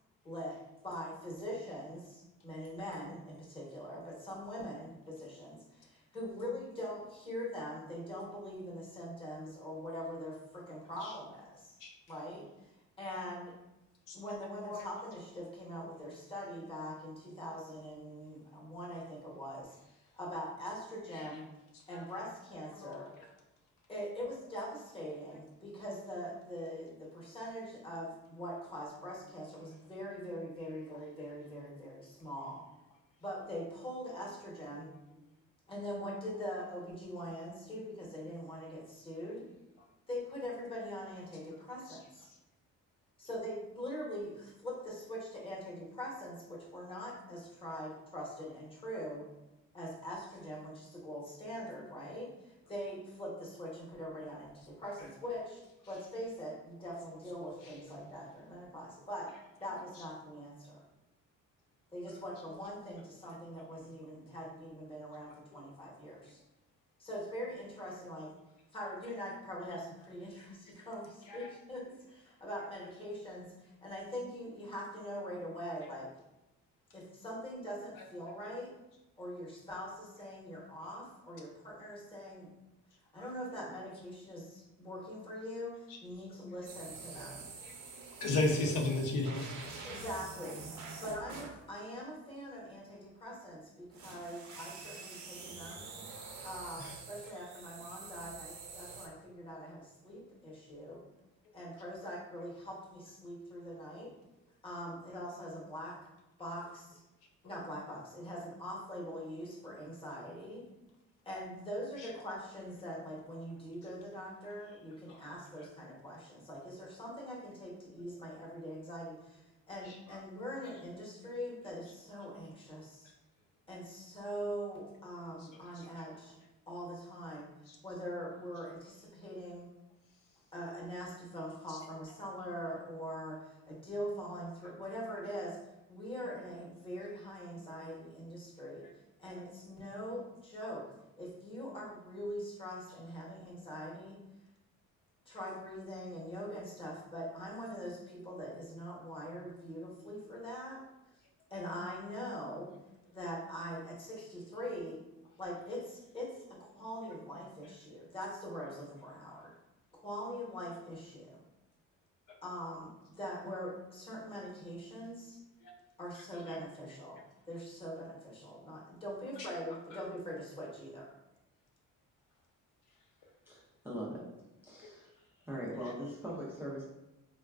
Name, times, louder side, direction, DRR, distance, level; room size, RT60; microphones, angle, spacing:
voice 1, 0.2-11.8 12.1-12.5 13.0-13.5 14.1-19.7 20.1-21.5 21.9-23.1 23.9-32.7 33.2-34.9 35.7-39.4 40.1-42.3 43.2-49.2 49.7-55.6 55.9-59.3 59.6-60.8 61.9-66.4 67.0-68.3 68.7-76.1 76.9-78.7 79.2-82.5 83.1-87.5 89.7-95.9 96.4-101.0 101.5-104.1 104.6-106.1 106.4-107.0 107.4-110.7 111.2-119.4 119.7-123.1 123.7-126.4 126.7-127.5 127.8-129.7 130.5-135.6 135.9-138.9 139.2-140.8 141.2-144.2 145.3-150.8 151.5-152.7 153.1-155.0 155.4-159.5 160.0-161.4 162.4-165.4 166.0-167.2 167.5-171.1, equal, 15° left, -5 dB, 0.9 m, -43 dB
sound 1, 86.7-91.6 93.9-99.1, right 4 dB, 65° right, 0.6 m, -47 dB
voice 2, 88.2-89.5, left 2 dB, 80° left, 1 dB, 0.7 m, -32 dB
voice 3, 173.5-174.2 174.6-175.1 175.4-176.9, equal, 5° right, -4 dB, 0.4 m, -41 dB
3.8 x 2.2 x 2.3 m, 0.94 s
cardioid pair, 160°, 31 cm